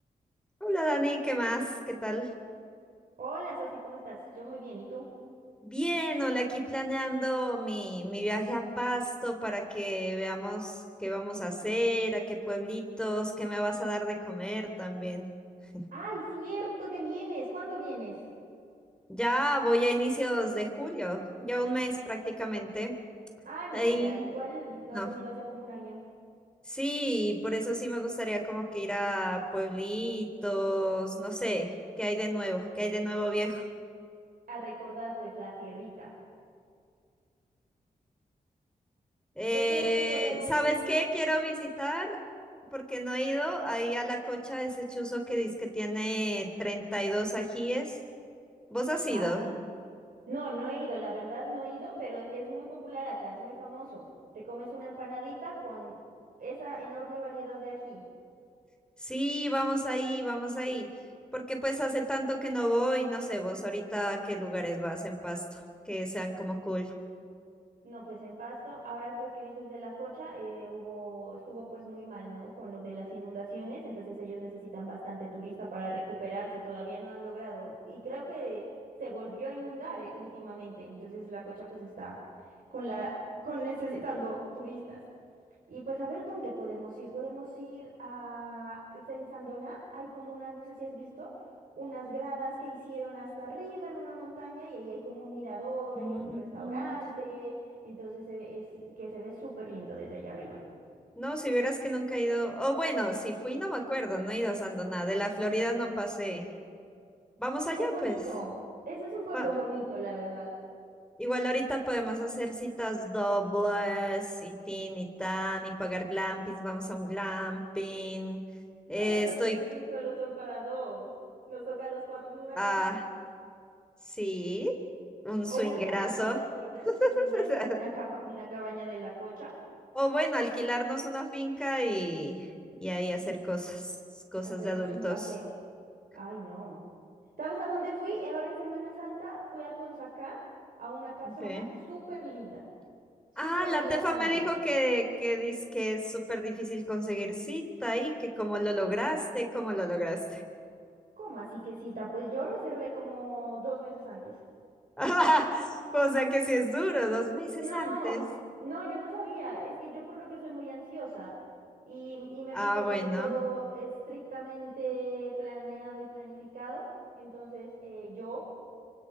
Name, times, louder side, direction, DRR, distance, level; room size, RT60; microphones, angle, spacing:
voice 1, 0.6-2.3 5.6-15.3 15.7-15.8 19.1-22.9 23.7-24.3 24.9-25.1 26.7-31.7 32.0-33.7 39.4-42.2 42.7-48.0 48.7-49.4 59.0-60.9 61.3-65.6 65.9-66.9 96.0-96.9 101.2-106.4 107.4-108.2 109.3-109.5 111.2-118.4 118.9-119.6 122.6-123.0 124.1-124.7 125.2-126.4 126.9-127.8 129.9-132.5 132.8-133.9 134.3-135.3 141.4-141.7 143.4-150.4 155.0-158.2 162.5-163.3, equal, 5° left, 4 dB, 3.5 m, -31 dB
voice 2, 3.2-5.0 15.9-18.2 23.4-26.0 34.5-36.1 39.4-41.0 49.1-49.5 50.3-54.0 54.3-56.0 56.4-58.0 67.8-78.7 79.0-82.2 82.7-83.1 83.4-85.0 85.7-91.3 91.8-97.6 97.8-100.6 107.8-108.5 108.9-110.5 119.0-121.1 121.5-122.9 125.5-129.5 134.4-135.5 136.1-136.8 137.4-140.4 140.8-142.6 143.4-144.4 151.2-154.3 157.5-158.3 158.6-161.3 161.9-166.8 167.2-168.4, right 2 dB, 65° right, -5 dB, 5.3 m, -38 dB
25.5 x 24.5 x 5.1 m, 2.3 s
cardioid pair, 55°, 16 cm